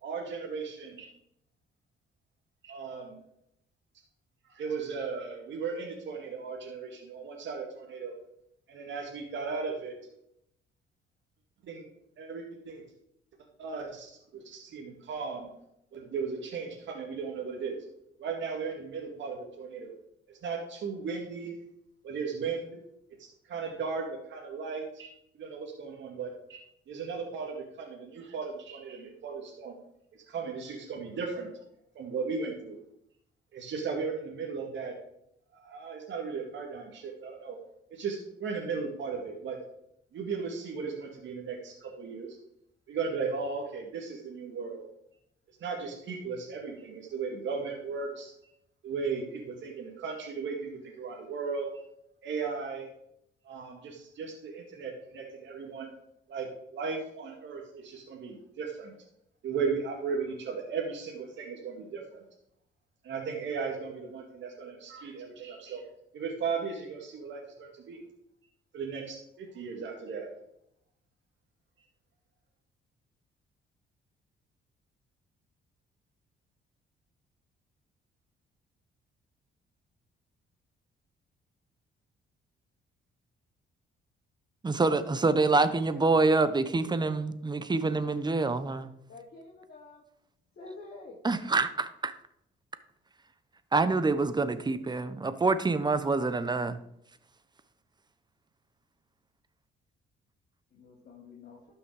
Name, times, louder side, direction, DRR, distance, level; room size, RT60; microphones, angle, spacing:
voice 1, 0.0-1.1 2.6-3.2 4.5-8.2 8.7-10.0 11.6-11.9 12.2-12.8 13.6-15.5 15.9-17.8 18.2-19.9 20.3-21.5 22.0-22.8 23.5-25.1 25.3-26.6 26.9-29.7 30.3-31.5 31.9-32.8 33.5-34.9 35.5-37.6 37.9-39.6 40.1-42.4 42.9-44.8 45.6-48.3 48.8-51.7 52.2-52.9 53.4-55.9 56.3-58.9 59.4-62.3 63.0-65.8 66.1-68.0 68.7-70.3, right 5 dB, 70° right, 0 dB, 2.1 m, -36 dB
voice 2, 84.6-88.9 91.2-92.1 93.7-96.8, right 3 dB, 20° right, 12 dB, 0.9 m, -26 dB
voice 3, 89.1-90.0 90.6-91.2 100.7-101.6, left 3 dB, 50° left, -4 dB, 2.7 m, -48 dB
12.0 x 6.2 x 4.9 m, 0.75 s
cardioid pair, 90°, 20 cm